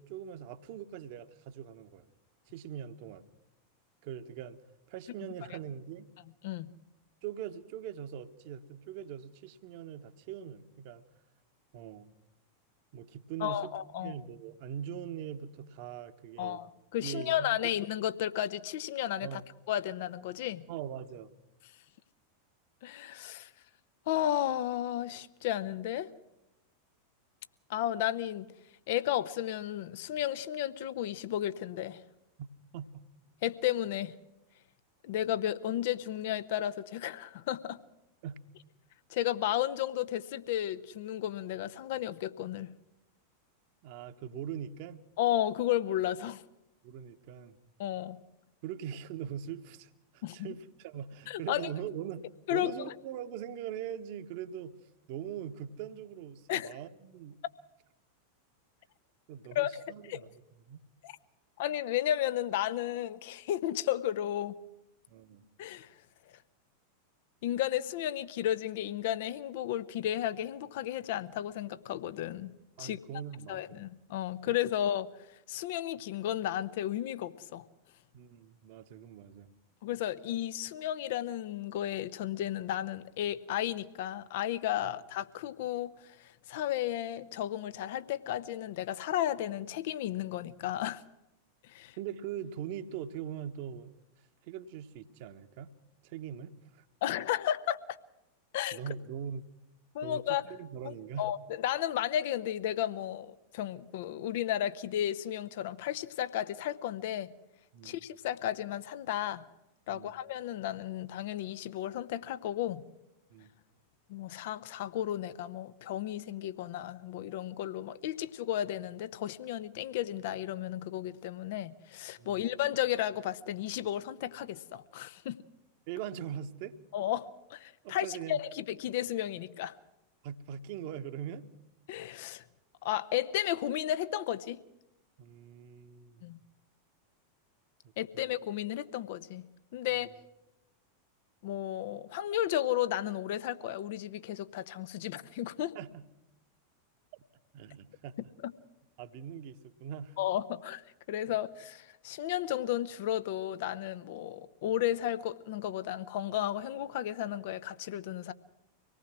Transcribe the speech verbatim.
조금해서 아픈 것까지 내가 다 가져가는 거야. 칠십 년 동안. 그러니까 팔십 년이라는 게 응. 쪼개져, 쪼개져서 어찌됐든 쪼개져서 칠십 년을 다 채우는. 그러니까 어, 뭐 기쁜 일, 어, 슬픈 어, 일, 어. 뭐 안 좋은 일부터 다 그게 어. 그 십 년 안에 있는 것들까지 칠십 년 안에 다 어, 겪어야 된다는 거지? 어 맞아. 아, 쉽지 않은데? 아우, 나는 애가 없으면 수명 십 년 줄고 이십억일 텐데. 애 때문에 내가 몇, 언제 죽냐에 따라서 제가 제가 마흔 정도 됐을 때 죽는 거면 내가 상관이 없겠거늘. 아, 그걸 모르니까 어, 그걸 몰라서. 모르니까 어. 그렇게 얘기하면 너무 슬프죠. 슬프잖아. 그래도 아니, 어느 어느 어느 그러고, 정도라고 생각을 해야지. 그래도 너무 극단적으로 마음 너무 심하게 안 해. 아니, 왜냐면은 나는 개인적으로 어, 인간의 수명이 길어진 게 인간의 행복을 비례하게 행복하게 하지 않다고 생각하거든. 아, 지금 그거는 현대 맞아. 사회는. 어, 그래서 수명이 긴 건 나한테 의미가 없어. 음, 맞아, 그건 맞아. 그래서 이 수명이라는 거의 전제는 나는 애, 아이니까 아이가 다 크고 사회에 적응을 잘 할 때까지는 내가 살아야 되는 책임이 있는 거니까. 근데 그 돈이 또 어떻게 보면 또 해결해 줄 수 있지 않을까? 책임을? 너무 너무 너무 부모가 섣부린 발언인가? 어, 나는 만약에 근데 내가 뭐 병, 그 우리나라 기대 수명처럼 팔십 살까지 살 건데 음, 칠십 살까지만 산다라고 음, 하면은 나는 당연히 이십억을 선택할 거고 음, 뭐 사, 사고로 내가 뭐 병이 생기거나 뭐 이런 걸로 막 일찍 죽어야 되는데 더 십 년이 땡겨진다 이러면은 그거기 때문에 뭐 음. 일반적이라고 봤을 땐 이십억을 선택하겠어. 일반적으로 봤을 때? 어, 아까 그냥 팔십 년이 기대, 기대 수명이니까. 바, 바뀐 거야 그러면? 아, 애 때문에 고민을 했던 거지. 음, 응. 애 그렇구나. 때문에 고민을 했던 거지. 음, 근데 뭐 확률적으로 나는 오래 살 거야. 우리 집이 계속 다 장수 집안이고. 아 믿는 게 있었구나. 어, 그래서 십 년 정도는 줄어도 나는 뭐 오래 살는 것보단 건강하고 행복하게 사는 거에 가치를 두는 사람.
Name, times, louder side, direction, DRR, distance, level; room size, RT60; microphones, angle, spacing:
voice 1, 0.0-2.1 2.5-3.2 4.0-4.6 4.9-6.1 7.2-11.0 11.7-12.1 12.9-16.6 17.0-17.7 19.2-19.4 20.7-21.3 32.4-32.5 32.7-33.0 38.2-38.4 43.8-45.0 46.8-47.6 48.6-52.2 52.5-54.7 55.1-57.4 59.3-60.8 65.1-65.5 72.8-73.9 74.4-74.5 78.1-79.5 84.8-84.9 92.0-93.9 94.4-95.7 96.0-96.8 98.7-99.5 100.0-101.3 107.7-108.0 109.9-110.1 113.3-113.5 122.2-122.4 125.9-126.8 127.8-128.4 130.2-131.4 135.2-136.2 137.8-138.3 145.7-146.0 147.1-147.2 147.5-148.1 149.0-150.2 151.3-151.4, right 9 dB, 50° right, 10 dB, 1.3 m, -42 dB
voice 2, 13.4-14.1 16.4-16.7 16.9-19.4 19.7-20.7 22.8-23.5 24.1-26.1 27.7-28.5 28.9-32.0 33.4-34.1 35.0-37.8 39.1-42.7 45.2-46.4 47.8-48.2 50.2-50.5 51.3-51.7 52.5-52.9 56.5-56.7 59.5-59.8 60.1-60.2 61.0-61.1 61.6-64.5 65.6-65.9 67.4-72.5 72.8-73.0 73.5-75.1 75.5-77.6 79.8-91.0 91.6-92.0 97.0-98.0 98.5-98.8 99.9-100.4 100.8-107.3 107.8-109.4 109.9-112.8 114.1-125.4 126.9-129.8 131.9-132.4 132.8-134.6 136.2-136.4 138.0-139.5 139.7-140.1 141.4-145.7 148.4-148.5 150.2-158.3, left 12 dB, 50° left, 14 dB, 0.9 m, -33 dB
25.5 x 19.0 x 6.1 m, 0.93 s
figure-of-eight pair, 90°, 0 cm